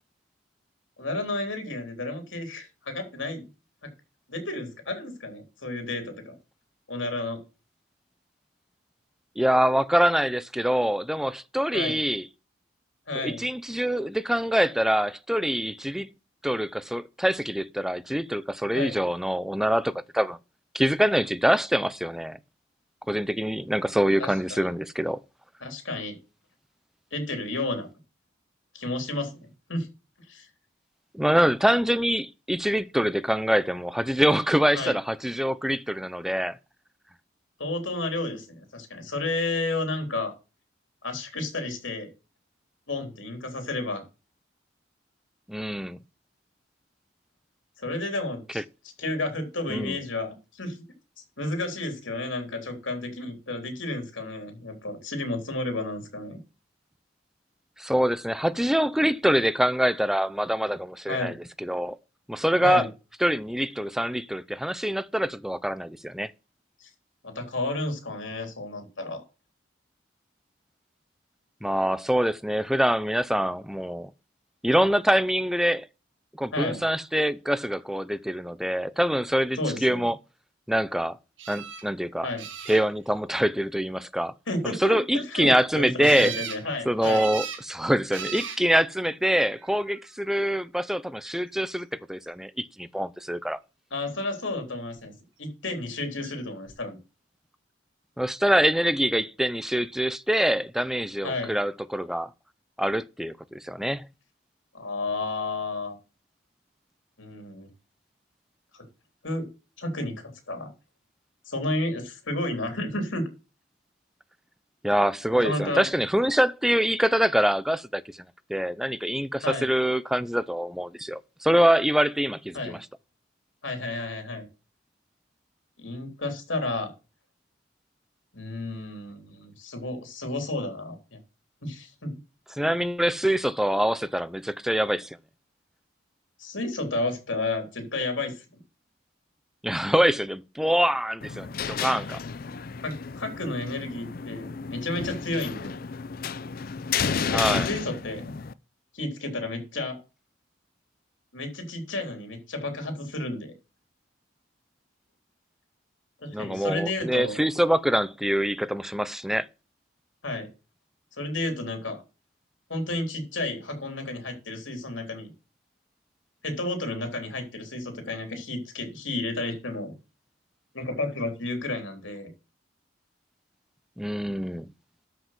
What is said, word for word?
おならのエネルギーなんて誰も計測ってない、出てるんですか、あるんですかね、そういうデータとか。おならの。いやー、わからないですけど、でも一はい、人、はい。一日中で考えたら、一人いちリットルかそ、体積で言ったらいちリットルかそれ以はい。上のおならとかって多分気づかないうちに出してますよね。個人的になんかそういう感確かに。じするんですけど。確かに出てるような気もしますね。まあなので単純にいちリットルで考えてもはちじゅうおく倍したらはい。はちじゅうおくリットルなので、相当な量ですね。確かに。それをなんか圧縮したりして、ボンって引火させれば、うん、それででもちけ、地球が吹っ飛ぶイメーうん。ジは難しいですけどね。なんか直感的に言ったらできるんですかね。やっぱ、塵も積もればなんですかね。そうですね。はちじゅうおくリットルで考えたらまだまだかもしれはい。ないですけど、もうそれがはい。ひとりにリットル、さんリットルって話になったらちょっとわからないですよね。また変わるんですかね。そうなったら。まあそうですね。普段皆さんもういろんなタイミングでこう分はい。散してガスがこう出てるので、多分それで地そうですよね。球もなんか、なん、なんていうかはい。平和に保たれていると言いますか。それを一気に集め保たれて、てて、はい。そはい。の、そうですよね。一気に集めて攻撃する場所を多分集中するってことですよね。一気にポンってするかあ、それはそうだと思いますね。一点に集中すると思います、多分。ら。そしたらエネルギーが一点に集中してダメージをはい。食らうところがあるっていうことですよね。あー、うん。核、核に勝つかな。その意味、すごいな。いやー、すごいですよね。確かなかなか、に噴射っていう言い方だからガスだけじゃなくて何か引火させはい。る感じだとは思うんですよ。それは言われて今気づはい。きました。はいはいはいはい。引火したら、うーん、すご、すごそうだな。いやちなみにこれ水素と合わせたらめちゃくちゃやばいっすよね。水素と合わせたら絶対やばいっすね。やばいっすよね。ボワーンですよね。ドカーンか。核核のエネルギーってめちゃめちゃ強いんで、水は素って火つけたらめっちゃ、めっちゃちっちゃいのにめっちゃ爆発するんで、確い。なんかかにそれでもう、ね、言うと、水素爆弾っていう言い方もしますしね。はい。それで言うとなんか、本当にちっちゃい箱の中に入ってる水素の中に、ペットボトルの中に入ってる水素とかになんか火つけ、火入れたりしても、なんかバチバチ言うくらいなんで、うーん。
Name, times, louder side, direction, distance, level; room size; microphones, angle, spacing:
voice 1, 1.0-3.5 4.3-6.3 6.9-7.4 11.7-12.0 13.1-13.5 18.7-19.0 24.2-24.6 25.6-26.2 27.1-27.9 28.7-29.3 29.7-29.9 30.3-30.5 34.7-35.0 37.6-40.3 41.0-42.1 42.9-44.0 47.8-48.6 49.0-50.8 51.4-56.4 61.1-61.3 62.6-62.9 66.8-66.9 67.2-69.2 76.5-76.8 79.6-80.1 82.2-82.5 84.5-87.3 93.9-95.1 95.4-97.0 101.2-101.5 104.7-106.0 107.2-107.7 108.7-108.9 109.2-109.5 109.8-110.7 111.5-113.3 115.3-115.8 119.4-119.7 122.5-122.8 123.6-124.5 125.8-126.9 128.3-131.2 131.6-132.2 136.4-138.4 142.8-145.8 147.3-148.3 148.9-150.0 151.3-153.5 156.2-157.4 160.2-160.5 161.1-162.0 162.7-165.3 166.4-169.9 170.7-172.3, left 2 dB, 85° left, 3.5 m, -31 dB
voice 2, 9.4-12.3 13.2-16.1 16.4-20.4 20.7-22.4 23.1-25.2 31.1-36.6 45.5-46.0 48.5-48.6 49.7-50.0 57.8-62.0 62.3-62.9 63.2-66.3 71.6-74.1 74.6-75.9 76.4-80.1 80.7-81.2 81.5-82.3 82.7-84.3 84.6-86.4 86.9-93.6 98.2-102.3 102.8-104.0 114.8-118.0 118.5-122.8 132.6-135.2 139.6-142.2 147.3-147.7 156.3-159.5 174.0-174.7, equal, ahead, 0.5 m, -25 dB
sound 1, 81.4-81.8 82.4-83.1 86.0-86.6 87.0-87.6 88.1-88.6 89.5-90.0 96.2-96.3 96.7-96.8, right 7 dB, 80° right, 2.0 m, -36 dB
sound 2, 141.2-148.5, left 6 dB, 50° left, 0.5 m, -32 dB
13.0 x 5.9 x 5.9 m
head